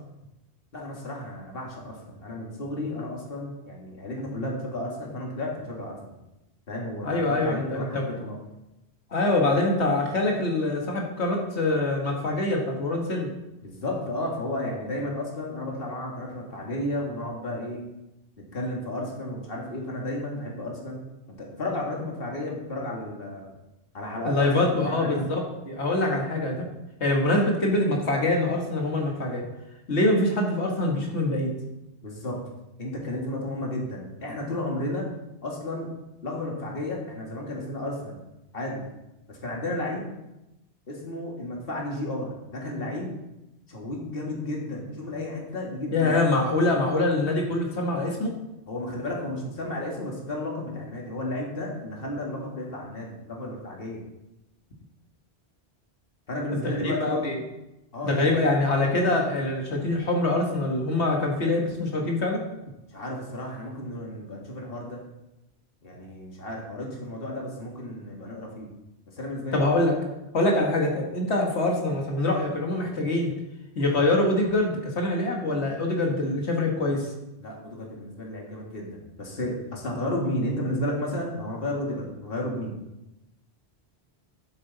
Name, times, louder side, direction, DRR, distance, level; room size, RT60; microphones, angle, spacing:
voice 1, 0.7-6.1 6.7-8.3 13.6-17.8 18.5-21.0 21.4-23.5 23.9-25.3 32.0-32.4 32.8-35.0 35.4-35.9 36.2-38.2 38.5-38.8 39.3-40.1 40.9-43.1 43.7-46.2 48.7-54.0 56.3-57.4 57.9-58.5 62.9-65.0 65.8-68.7 69.2-69.6 77.4-82.7, left 1 dB, 60° left, -2 dB, 2.2 m, -33 dB
voice 2, 7.0-8.0 9.1-13.3 24.2-26.7 27.0-29.5 29.9-31.5 45.9-48.3 56.5-57.4 58.0-62.4 69.5-69.9 70.3-73.3 73.8-77.1, left 2 dB, 85° left, 0 dB, 1.9 m, -24 dB
11.5 x 7.7 x 4.0 m, 0.94 s
omnidirectional pair, 1.1 m